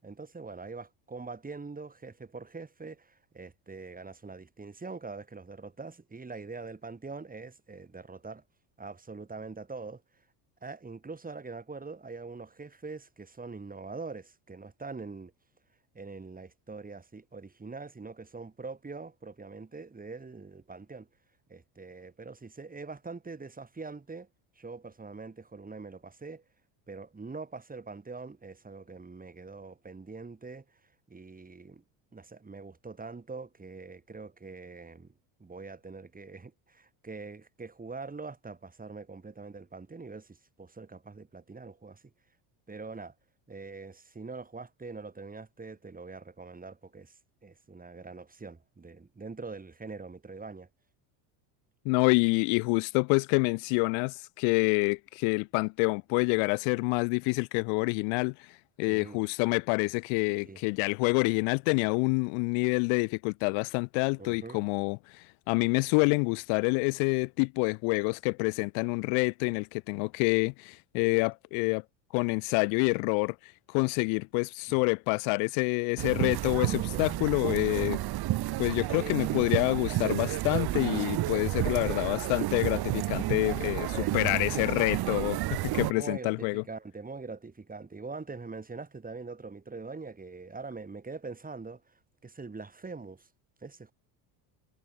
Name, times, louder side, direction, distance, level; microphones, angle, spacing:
voice 1, 0.0-8.4 8.8-10.0 10.6-15.3 15.9-21.1 21.5-24.3 24.6-26.4 26.9-30.8 31.1-31.8 32.1-35.1 35.4-42.0 42.7-43.1 43.5-50.7 58.9-59.2 60.4-60.6 64.2-64.6 74.7-74.8 76.7-77.0 78.9-79.4 81.7-82.1 83.9-84.2 85.9-93.3 93.6-93.9, right 4 dB, 15° right, 7.1 m, -43 dB
voice 2, 51.8-58.3 58.8-65.0 65.5-71.8 72.1-73.3 73.7-78.0 78.6-86.6, left 40 dB or more, 75° left, 2.7 m, -27 dB
sound 1, 76.0-85.9, right 16 dB, 50° right, 1.2 m, -31 dB
supercardioid pair, 105°, 48 cm